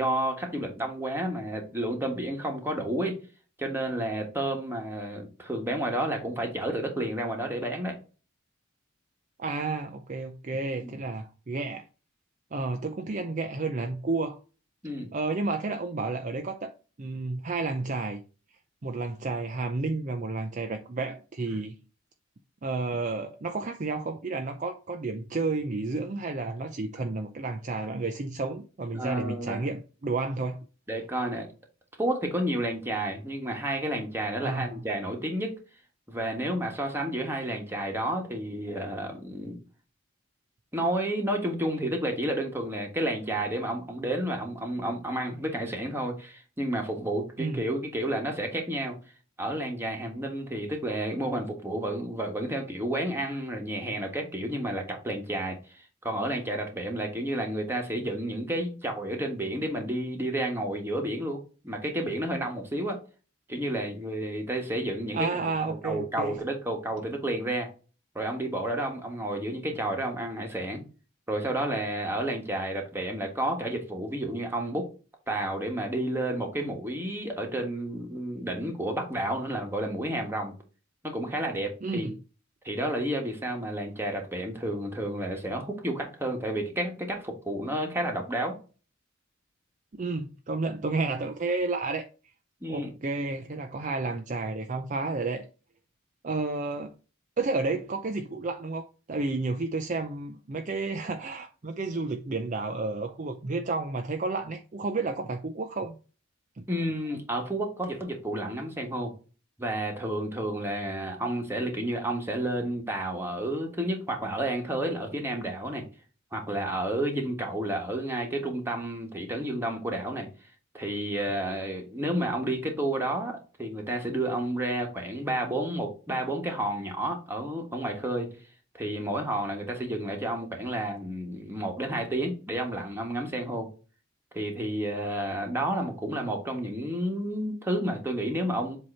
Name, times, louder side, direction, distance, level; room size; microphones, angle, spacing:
voice 1, 0.0-3.2 3.6-8.0 10.8-11.0 14.8-15.1 28.9-29.7 30.9-31.5 32.0-35.5 36.1-39.6 40.7-48.9 49.4-63.0 63.5-67.7 68.1-70.8 71.3-74.9 75.3-80.5 81.0-82.1 82.6-88.6 92.6-92.9 106.7-109.1 109.6-115.8 116.3-120.3 120.7-128.4 128.7-133.7 134.3-138.8, right 1 dB, 10° right, 1.4 m, -31 dB
voice 2, 9.4-11.9 12.5-14.4 15.1-16.7 17.0-18.2 18.8-21.8 22.6-30.6 34.4-34.7 47.4-47.6 65.1-66.4 81.8-82.1 90.0-92.1 92.7-95.5 96.2-96.9 97.4-106.0 106.6-106.7, right 3 dB, 40° right, 0.5 m, -31 dB
7.6 x 2.9 x 4.3 m
head